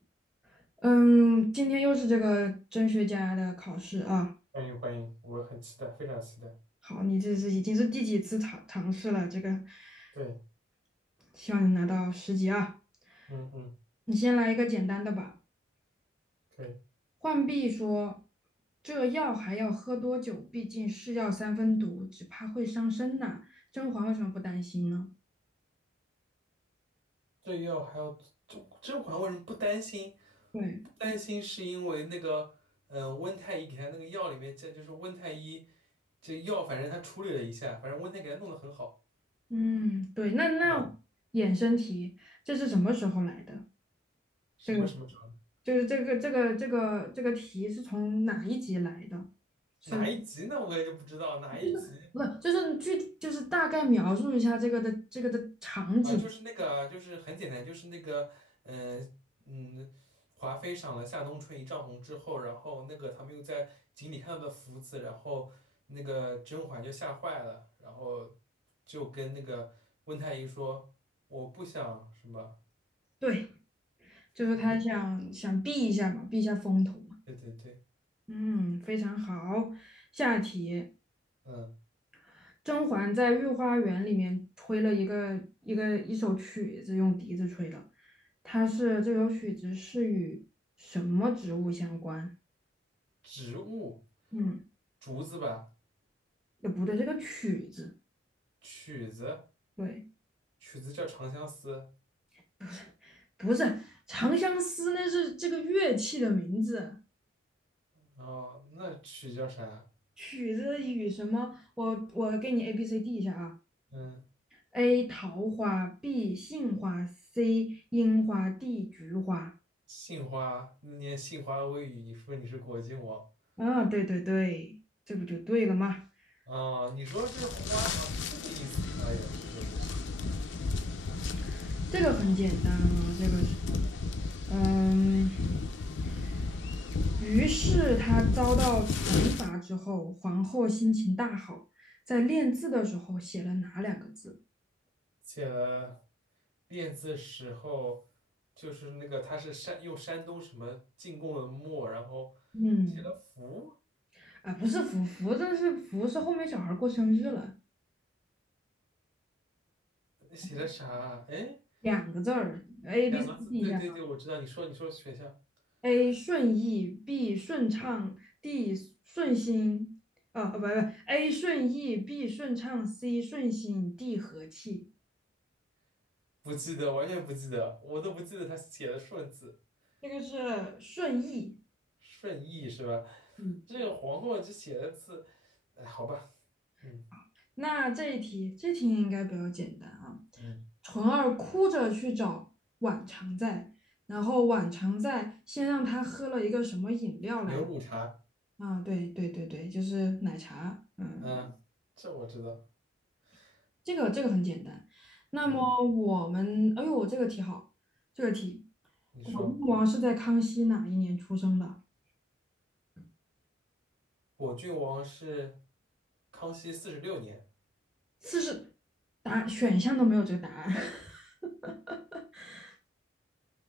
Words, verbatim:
嗯，今天又是这个哲学家的考试啊。欢迎欢迎，我很期待，非常期待。好，你这是已经是第几次尝尝试了？这个对，希望你拿到十级啊。嗯嗯，你先来一个简单的吧。可以。浣碧说：“这药还要喝多久？毕竟是药三分毒，只怕会伤身呐。”甄嬛为什么不担心呢？这药还要甄甄嬛为什么不担心？对，不担心是因为那个，呃，温太医给她那个药里面，这就是温太医这药，反正他处理了一下，反正温太医给他弄得很好，嗯，对，那那是吧？衍生题，这是什么时候来的？这什么个什么什么就是这个这个这个这个题是从哪一集来的？是哪一集呢？我也就不知道哪一集不就是具就是大概描述一下这个的这个的场啊，景？就是那个啊就是很简单，就是那个，呃嗯，华妃赏了夏冬春一丈红之后，然后那个他们又在井里看到的福子，然后那个甄嬛就吓坏了，然后就跟那个温太医说，我不想什么，对，就是他嗯，想想避一下嘛，避一下风头嘛。对对对，嗯，非常好。下题，嗯甄嬛在御花园里面吹了一个一个一首曲子，用笛子吹的。它是这首曲子是与什么植物相关？植物嗯，竹子吧，也不对，这个曲子，曲子对，曲子叫长相思，不是《长相思》，那是这个乐器的名字。哦，那曲叫啥？曲子与什么？我我给你 A B C D 一下啊。嗯，A 桃花，B 杏花，C 樱花，D 菊花。杏花，那年杏花微雨，你说你是果郡王。啊，对对对，这不就对了吗？啊，你说是花啊，是这个意思。哎呀，是是是，这个很简单啊，这个是，嗯，于是他遭到惩罚之后，皇后心情大好，在练字的时候写了哪两个字？写了练字时候，就是那个他是山用山东什么进贡的墨，然后写了嗯，福，啊，不是福福，这是福是后面小孩过生日了，写了啥？哎，两个字儿，A B 两 C 个字，D 一下。对对对，我知道。你说你说选项，A 顺意，B 顺畅，D 顺心，啊啊不不，A 顺意，B 顺畅，C 顺心，D 和气。不记得，完全不记得，我都不记得他写的顺字，这个是顺意，顺义是吧？嗯，这个皇后这写的字，哎，好吧，嗯那这一题，这题应该比较简单啊。嗯。纯儿哭着去找婉常在，然后婉常在先让他喝了一个什么饮料牛来乳茶，啊？对对对对，就是奶茶，嗯。嗯，这我知道，这个这个很简单。那嗯，么我们，哎呦，这个题好，这个题，果郡你说王是在康熙哪一年出生的？果郡王是康熙四十六年，四十，答选项都没有这个答案。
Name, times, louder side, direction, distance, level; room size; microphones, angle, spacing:
voice 1, 0.8-4.3 6.8-10.1 11.3-12.7 14.1-15.3 17.2-18.2 18.8-23.4 23.7-25.1 30.5-30.8 39.5-40.8 41.3-43.6 44.7-44.9 45.7-49.3 49.9-50.0 51.6-51.9 52.1-56.2 73.2-73.5 74.4-77.1 78.3-80.9 82.7-87.8 88.4-90.4 90.8-92.3 94.3-94.6 96.6-97.9 99.8-100.0 102.6-103.1 103.4-107.0 110.2-113.5 114.7-117.1 117.4-119.5 123.6-124.8 125.1-126.0 131.5-131.6 131.9-133.8 134.5-135.4 136.0-136.4 137.2-144.4 152.5-153.0 154.2-157.5 161.8-163.8 165.8-168.2 168.4-168.9 169.1-169.9 170.3-174.9 180.0-181.5 183.4-183.5 187.1-187.2 187.6-190.2 190.8-192.4 192.8-193.7 194.1-197.6 198.6-201.3 203.9-204.8 205.1-207.6 208.2-208.6 209.3-211.7 218.2-218.6 219.2-222.7, left 1 dB, 5° right, 0.5 m, -30 dB
voice 2, 4.5-6.5 10.1-10.4 13.3-13.7 16.6-16.8 27.4-28.2 28.5-30.4 31.0-32.5 32.9-35.7 36.2-38.9 40.6-40.8 44.6-45.3 49.9-52.1 56.0-59.2 59.5-60.0 60.4-65.6 65.9-68.3 68.9-69.7 70.1-70.8 71.3-72.5 74.5-74.7 77.3-77.8 81.4-81.7 93.2-94.0 95.0-95.7 98.6-99.4 100.6-101.9 107.9-109.8 113.9-114.3 119.9-123.2 126.5-130.2 133.4-133.6 145.3-146.0 146.7-148.0 148.6-152.3 153.4-153.7 160.3-161.6 163.1-165.3 176.4-179.5 182.0-183.4 183.7-185.3 185.8-186.3 186.8-187.0 190.4-190.6 197.5-198.2 201.2-201.5 202.0-202.6 203.3-203.5 205.4-205.6 209.1-209.5 214.4-215.6 216.3-217.4, equal, 65° right, 2.1 m, -38 dB
sound 1, 127.1-139.5, left 3 dB, 65° left, 0.4 m, -31 dB
5.1 x 2.9 x 2.3 m
head